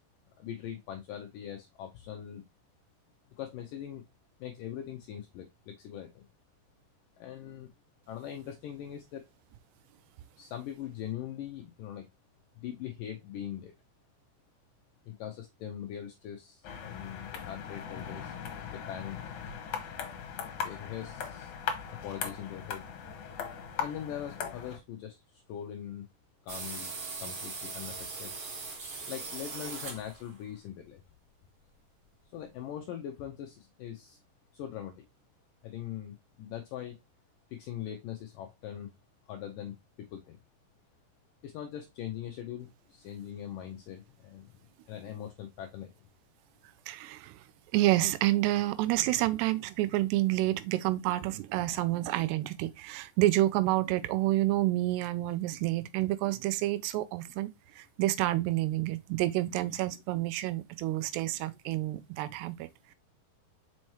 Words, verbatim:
We treat punctuality as optional because messaging makes everything seems flex- flexible, I think. And another interesting thing is that some people genuinely, you know, like deeply hate being late. It causes them real stress and heartbreak always. They panic, they rehearse apologies in their head. And then there are others who just stroll in calmly, completely unaffected. Like late night is a natural breeze in their life. So the emotional differences is, is so dramatic. I think that's why fixing lateness is often harder than people think. It's not just changing a schedule, it's changing a mindset and, and an emotional pattern, I think. Yes, and uh, honestly, sometimes people being late become part of uh, someone's identity. They joke about it. Oh, you know me, I'm always late. And because they say it so often, they start believing it. They give themselves permission to stay stuck in that habit.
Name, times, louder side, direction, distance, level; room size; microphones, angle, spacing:
voice 1, 0.4-2.4 3.4-4.0 4.4-6.2 7.2-7.7 8.1-9.2 10.4-12.1 12.6-13.7 15.0-18.4 18.7-19.2 20.6-21.5 21.9-22.9 23.8-26.1 26.4-26.9 27.2-28.4 29.1-31.0 32.3-34.2 34.5-35.0 35.6-37.0 37.5-38.9 39.3-40.4 41.4-44.6 44.9-45.9, left 10 dB, 80° left, 2.0 m, -41 dB
sound 1, 16.6-24.8, left 7 dB, 60° left, 2.2 m, -39 dB
sound 2, 26.5-30.5, right 4 dB, 65° right, 1.2 m, -40 dB
voice 2, 46.6-62.9, right 16 dB, 85° right, 2.7 m, -29 dB
5.9 x 5.4 x 3.1 m
omnidirectional pair, 4.7 m